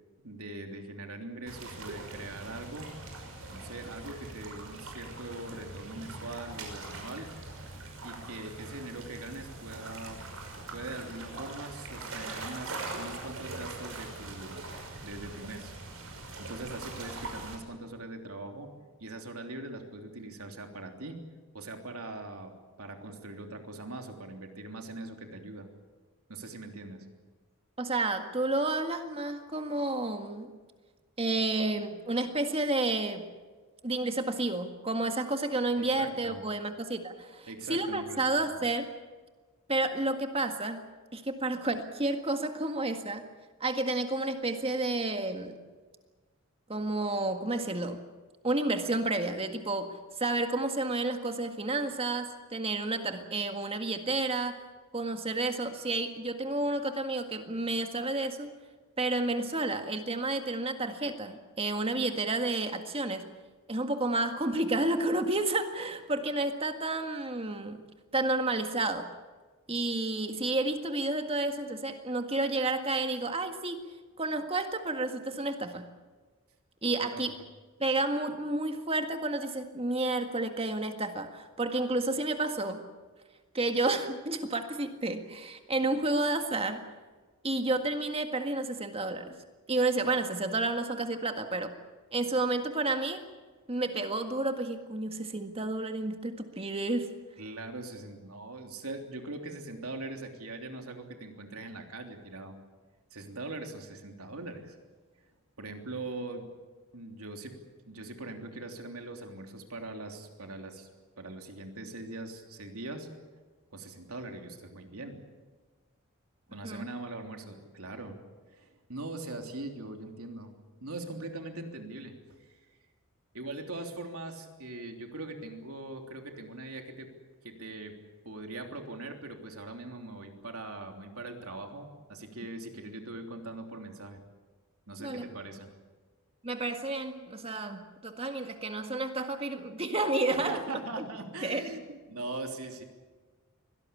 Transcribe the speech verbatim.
de, de generar ingresos o de crear algo, no sé, algo que te dé un cierto retorno mensual o anual y que ese dinero que ganes pueda, pueda de alguna forma sostener unas, unos cuantos gastos de tu, de, de tu mes. Entonces así puedes quitar unas cuantas horas de trabajo y esas horas libres las puedes utilizar sea para ti o sea para, para construir otra cosa más o para invertir más en eso que te ayuda. No sé si me entiendes. O sea, tú lo hablas más como eh, una especie de, de ingreso pasivo, como esas cosas que uno invierte o, o Exactamente, demás cositas. Sí lo he exactamente. pensado hacer, pero lo que pasa es que para cualquier cosa como esa hay que tener como una especie de, como, ¿cómo decirlo? Una inversión previa, de tipo saber cómo se mueven las cosas de finanzas, tener una, tar- eh, una billetera, conocer de eso. Si hay, yo tengo uno que otro amigo que medio sabe de eso, pero en Venezuela el tema de tener una tarjeta, eh, una billetera de acciones, es un poco más complicado de lo que uno piensa, porque no está tan, tan normalizado. Y sí he visto videos de todo eso, entonces no quiero llegar acá y digo, ay, sí, conozco esto, pero resulta ser una estafa. Y aquí Claro. pega muy, muy fuerte cuando dices miércoles que hay una estafa. Porque incluso sí me pasó que yo, yo participé en un juego de azar y yo terminé perdiendo sesenta dólares. Y uno decía, bueno, sesenta dólares no son casi plata, pero en su momento para mí me pegó duro, pero dije, coño, sesenta dólares en esta estupidez. Claro, sesenta no, se- yo creo que sesenta dólares aquí allá no es algo que te encuentres en la calle tirado. Sesenta dólares son sesenta dólares. Por ejemplo, yo sí, yo sí, por ejemplo, quiero hacerme los almuerzos para las, para las, para los siguientes seis días, seis días, con sesenta dólares, yo estoy muy bien. Con hacerme nada mal almuerzo, claro. No, o sea, sí, yo, yo entiendo. No, es completamente entendible. Igual de todas formas, eh, yo creo que tengo, creo que tengo una idea que te, que te podría proponer, pero pues ahora mismo me voy para, voy para el trabajo, así que si quieres yo te voy contando por mensaje. No sé qué te Vale. parece. Me parece bien, o sea, total, mientras que no sea una estafa pir- piramidal. No, sí, sí.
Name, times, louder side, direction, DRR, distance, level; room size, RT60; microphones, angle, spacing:
voice 1, 0.2-2.9 3.5-7.3 8.0-10.2 10.7-14.6 15.0-15.7 16.4-18.7 19.0-21.2 21.5-25.7 26.3-27.0 35.8-36.4 37.5-38.6 77.0-77.3 97.4-102.5 103.1-104.8 105.6-106.5 106.9-107.5 107.9-110.9 111.2-113.1 113.7-115.2 116.5-118.1 118.5-120.5 120.8-122.6 123.3-127.1 127.4-127.9 128.2-134.2 134.9-135.7 140.3-142.8, right 2 dB, 85° right, 4 dB, 3.3 m, -41 dB
sound 1, 1.5-17.6, right 2 dB, 70° right, 6.0 m, -42 dB
voice 2, 27.8-30.5 31.2-33.2 33.8-38.9 39.7-40.9 41.1-43.3 43.6-45.6 46.7-48.0 48.4-54.6 54.9-58.5 59.0-63.3 63.7-67.8 68.1-69.1 69.7-73.8 74.2-75.9 76.8-77.3 77.8-82.8 83.5-86.8 87.4-89.4 89.7-91.7 92.1-93.2 93.7-97.2 116.6-116.8 135.0-135.3 136.4-140.6 141.4-141.8, right 2 dB, 25° right, 6 dB, 1.8 m, -31 dB
24.0 x 18.0 x 8.6 m, 1.4 s
head